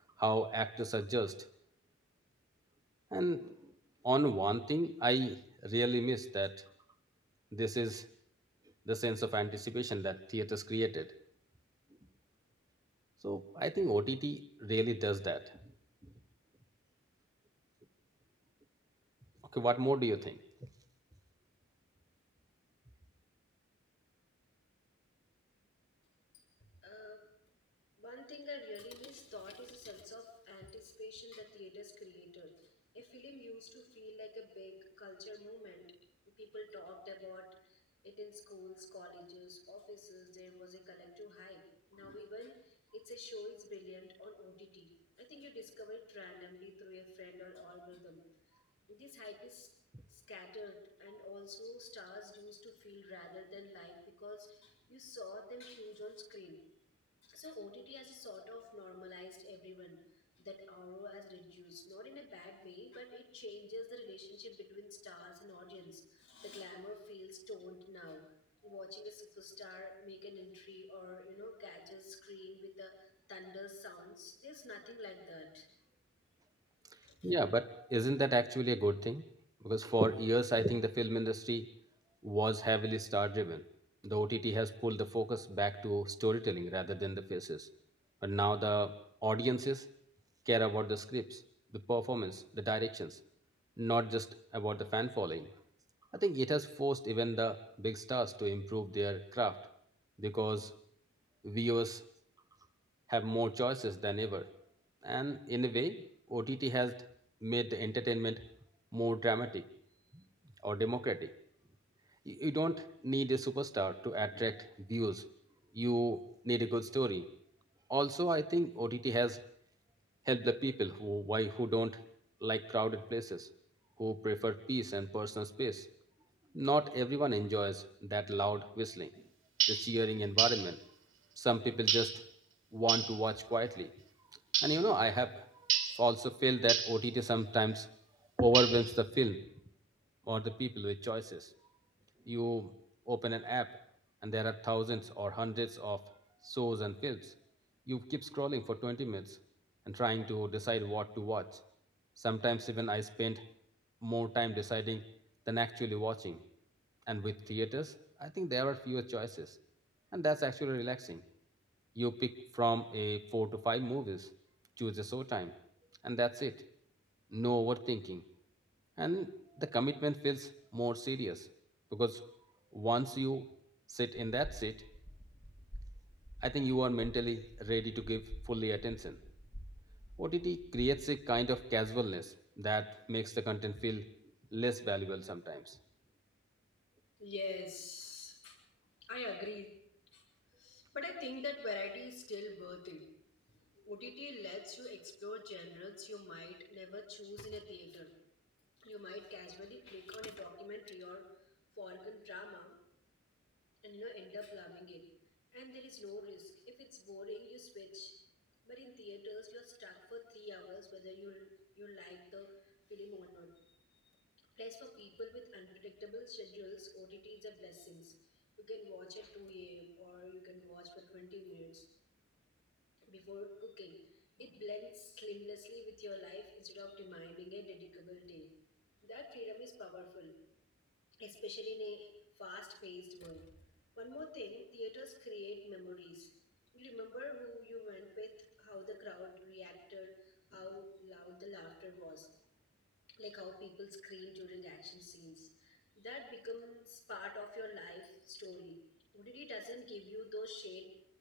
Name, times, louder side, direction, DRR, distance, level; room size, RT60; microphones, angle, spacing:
voice 1, 0.2-1.4 3.1-3.7 4.0-6.5 7.5-8.0 8.9-11.1 13.2-15.4 19.5-20.4 77.2-79.3 79.6-81.7 82.2-83.6 84.0-87.7 88.2-88.9 89.2-89.9 90.5-91.4 91.9-93.2 93.8-95.5 96.1-99.6 100.2-100.7 101.4-102.0 103.1-104.5 105.0-106.0 106.3-107.0 107.4-108.4 108.9-109.7 110.1-110.2 110.6-111.3 112.3-115.2 115.7-117.3 117.9-119.4 120.3-122.0 122.4-123.5 124.0-125.9 126.5-129.1 129.7-130.8 131.4-132.2 132.7-133.9 134.6-135.5 136.0-137.9 138.4-139.4 140.3-141.5 142.3-142.7 143.1-143.7 144.2-146.0 146.4-147.3 147.9-149.4 149.9-151.5 152.2-153.4 154.0-155.0 155.5-156.4 157.1-157.9 158.2-159.6 160.1-161.2 162.0-164.3 164.8-165.5 166.0-166.6 167.3-168.2 169.0-169.3 169.6-171.5 171.9-172.2 172.7-173.5 173.9-174.8 176.4-179.2 180.2-184.0 184.5-185.8, right 1 dB, 20° right, 10 dB, 1.3 m, -34 dB
voice 2, 26.8-27.3 28.0-35.9 36.3-41.6 41.9-44.9 45.2-48.2 48.9-49.7 50.1-56.6 57.2-68.2 68.6-75.7 77.0-77.3 187.2-188.6 189.0-189.8 190.1-190.2 190.6-193.0 193.5-198.1 198.8-201.3 201.7-202.8 203.8-205.1 205.5-208.1 208.6-213.8 214.6-218.1 218.6-221.9 223.0-228.5 229.0-230.3 231.2-232.1 232.4-233.5 234.0-236.3 236.7-242.3 243.2-248.8 249.1-250.9, left 2 dB, 60° left, 0 dB, 7.6 m, -48 dB
sound 1, 129.6-129.9 130.4-130.7 131.9-132.2 132.9-133.1 134.5-134.8 135.7-136.0 136.7-137.0 138.5-139.0, right 10 dB, 75° right, 3.5 m, -30 dB
sound 2, 174.2-181.9, equal, 40° left, 4.2 m, -50 dB
26.5 x 22.5 x 5.3 m, 0.65 s
head